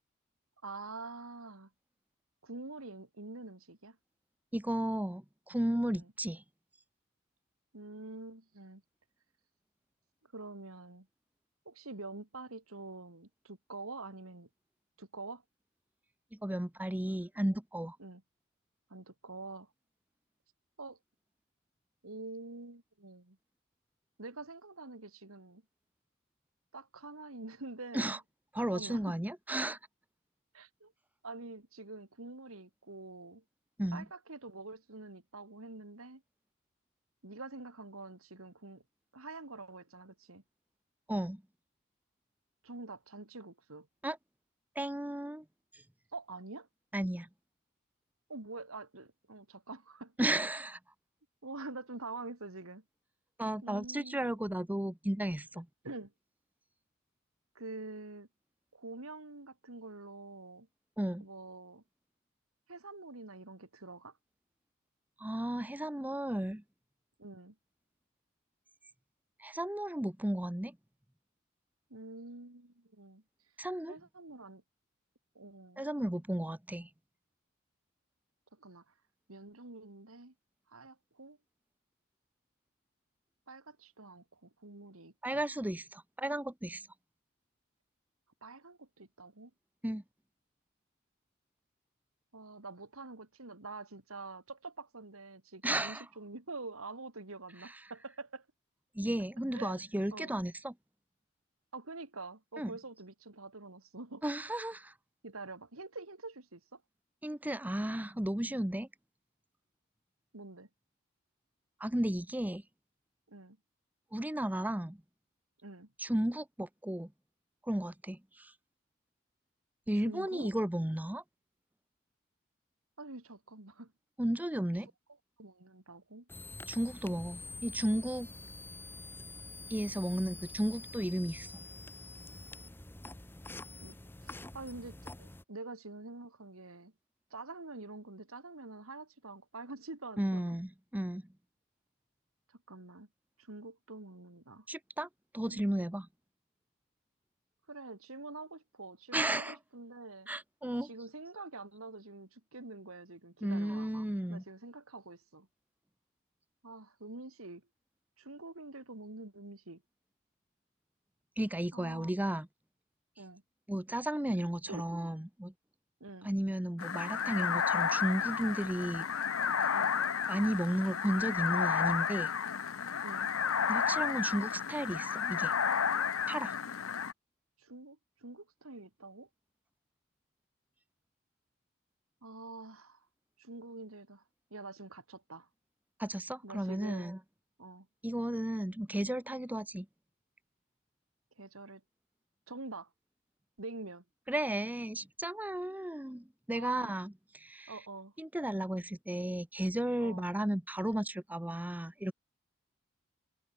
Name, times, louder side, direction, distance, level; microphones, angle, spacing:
voice 1, 0.6-1.7 2.4-4.0 5.9-6.1 7.7-8.8 10.3-11.1 11.7-14.5 15.0-15.4 18.0-18.2 18.9-19.7 20.8-21.0 22.0-23.4 24.2-25.6 26.7-28.2 28.7-29.2 30.5-30.9 31.2-33.4 33.9-36.2 37.2-38.8 39.1-40.4 42.6-43.9 46.1-46.7 48.3-50.1 51.4-52.8 53.6-54.4 55.8-56.1 57.5-58.3 58.7-60.7 61.2-61.8 62.7-64.1 67.2-67.5 71.9-73.2 73.9-74.6 75.3-75.8 78.5-78.8 79.3-80.3 80.7-81.4 83.5-85.4 88.4-89.5 92.3-98.4 99.5-99.8 100.1-100.3 101.7-104.2 105.2-106.8 110.3-110.7 113.3-113.6 115.6-115.9 120.0-120.5 123.0-123.9 125.4-126.3 133.8-133.9 134.2-136.9 137.3-140.6 142.7-143.1 143.4-144.7 145.4-145.6 147.7-150.3 150.8-153.9 154.3-155.5 156.6-157.6 158.2-159.8 161.7-162.2 163.2-163.4 164.7-164.9 166.0-166.3 169.7-170.0 173.0-173.3 177.6-179.3 182.2-183.0 183.4-184.2 184.5-185.5 186.4-187.1 187.6-187.9 191.4-191.8 192.5-192.9 193.6-194.0 196.5-197.0 197.7-198.1 200.0-200.3, right 3 dB, 90° right, 2.6 m, -46 dB
voice 2, 4.5-6.4 16.4-18.0 27.9-28.2 28.5-29.8 33.8-34.0 41.1-41.4 44.0-44.2 44.8-45.4 45.7-45.8 46.9-47.3 50.2-50.8 53.4-55.7 61.0-61.2 65.2-66.6 69.4-70.8 73.6-74.0 75.8-76.9 85.2-86.9 89.8-90.0 95.6-96.0 97.6-97.8 98.9-100.7 102.6-102.7 104.2-104.9 107.2-108.9 111.8-112.6 114.1-115.0 116.0-117.1 117.6-118.5 119.9-121.2 124.2-124.9 126.7-128.3 129.7-131.5 140.2-141.2 144.7-145.1 145.3-146.1 149.1-149.6 150.3-150.9 153.4-154.4 161.4-162.5 163.7-165.5 166.2-169.1 170.3-172.3 173.7-175.5 176.3-176.5 186.0-187.2 188.0-189.9 194.3-197.8 198.2-202.1, right 1 dB, 10° right, 0.7 m, -34 dB
sound 1, 126.3-135.4, left 2 dB, 10° left, 1.1 m, -47 dB
sound 2, 166.8-177.1, left 7 dB, 80° left, 0.8 m, -32 dB
head